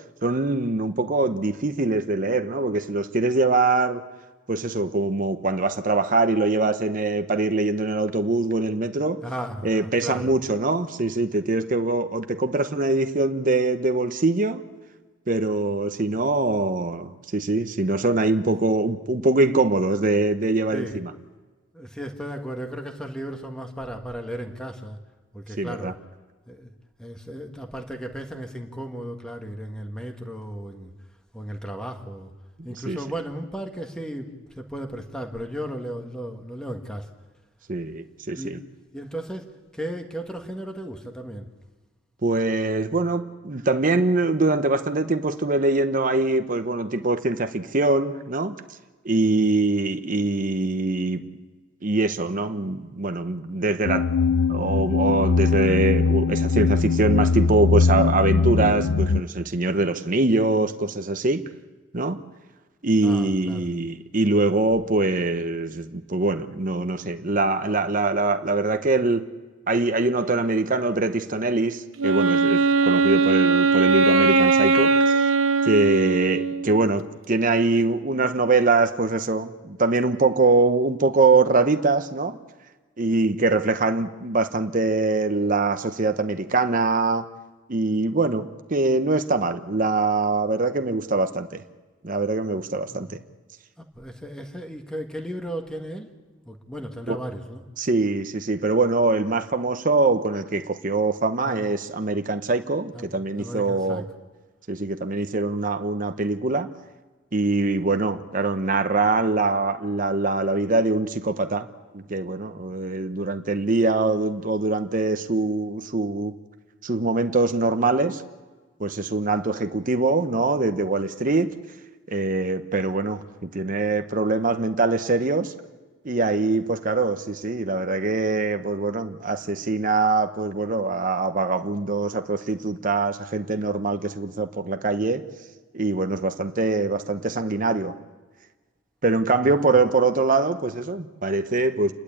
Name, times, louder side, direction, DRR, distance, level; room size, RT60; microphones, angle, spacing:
voice 1, 0.2-4.0 4.5-9.2 9.6-14.6 15.3-21.1 25.6-25.9 32.9-33.0 37.7-38.6 42.2-48.6 49.0-51.2 51.8-54.1 54.5-61.5 61.9-62.2 62.8-69.3 69.7-75.2 75.7-82.4 83.0-87.3 87.7-91.6 92.0-93.2 97.1-97.2 97.8-104.0 104.7-106.7 107.3-111.7 111.9-116.3 116.8-118.2 118.8-121.5 122.1-125.5 126.0-135.2 135.7-137.9 139.0-141.9, right 3 dB, 40° right, 8 dB, 0.9 m, -23 dB
voice 2, 9.2-10.3 20.7-21.0 21.7-25.0 25.3-26.0 26.5-26.7 27.0-30.9 31.3-32.3 32.6-37.1 38.3-38.6 38.9-41.5 63.0-63.7 92.9-93.2 93.8-96.1 96.5-97.6 101.4-101.6 102.9-103.1 103.4-104.1 139.4-139.9, right 1 dB, 5° left, 4 dB, 1.7 m, -35 dB
sound 1, 53.8-59.2, left 4 dB, 85° left, 0.6 m, -21 dB
Wind instrument woodwind instrument, 72.0-76.8, right 4 dB, 80° right, 0.9 m, -19 dB
29.0 x 11.5 x 8.6 m, 1.3 s
head